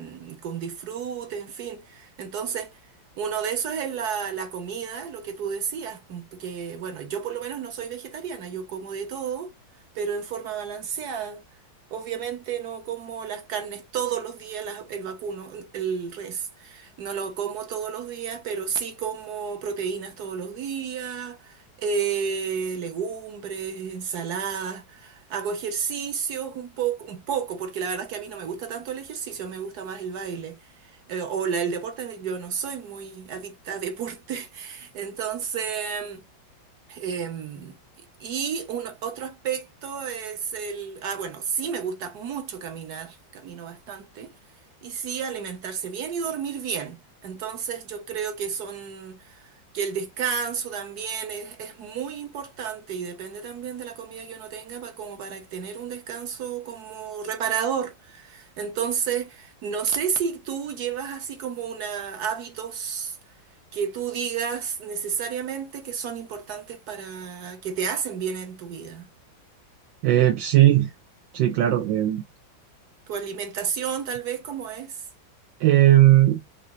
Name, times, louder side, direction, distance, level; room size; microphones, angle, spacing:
voice 1, 0.0-2.8 3.2-9.5 9.9-11.4 11.9-36.2 36.9-44.3 44.8-49.5 49.7-63.2 63.7-69.1 73.1-75.0, right 7 dB, 55° right, 1.6 m, -31 dB
voice 2, 70.0-70.9 71.3-72.2 75.6-76.4, right 13 dB, 75° right, 1.3 m, -17 dB
6.1 x 2.8 x 2.6 m
omnidirectional pair, 2.1 m